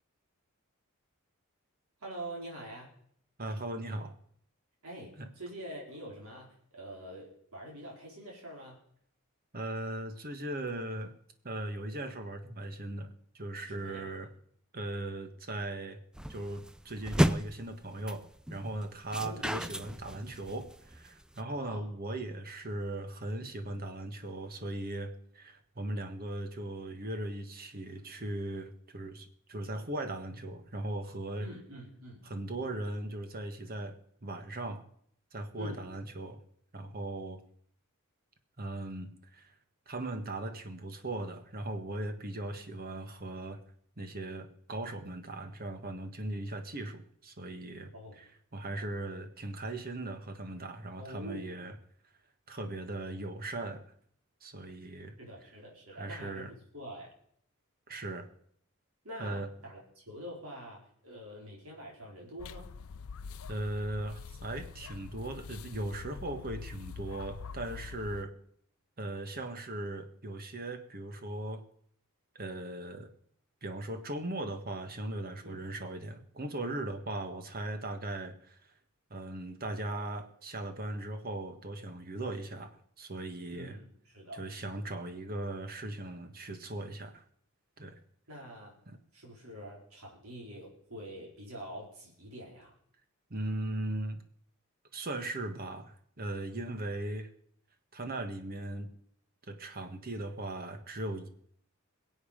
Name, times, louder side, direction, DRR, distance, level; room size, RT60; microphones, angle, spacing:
voice 1, 2.0-3.0 4.8-8.8 13.7-14.1 19.2-19.5 21.5-21.9 31.4-32.3 35.5-35.9 47.9-48.2 51.0-51.5 55.2-57.1 59.0-62.7 75.4-75.6 77.2-77.4 83.5-83.9 84.1-84.4 88.3-88.8 89.1-92.8, right 1 dB, 75° right, -2 dB, 4.5 m, -45 dB
voice 2, 3.4-4.1 5.2-5.3 9.5-11.1 11.4-14.3 14.7-16.0 16.3-31.5 32.2-34.0 34.2-34.8 35.3-36.4 36.7-37.4 38.6-39.5 39.9-43.6 44.0-51.7 52.5-53.8 54.4-55.2 56.0-56.5 57.9-58.3 59.2-59.5 63.5-68.3 69.0-71.6 72.3-73.1 73.6-78.7 79.1-83.8 84.3-87.2 87.8-88.0 88.9-89.0 93.3-94.2 94.9-97.3 97.9-98.9 99.5-101.3, right 1 dB, 45° right, 7 dB, 1.5 m, -38 dB
sound 1, 16.1-21.4, equal, 5° right, 0.4 m, -33 dB
sound 2, 62.4-68.2, left 5 dB, 75° left, 0.5 m, -45 dB
22.0 x 8.1 x 5.2 m, 0.65 s
head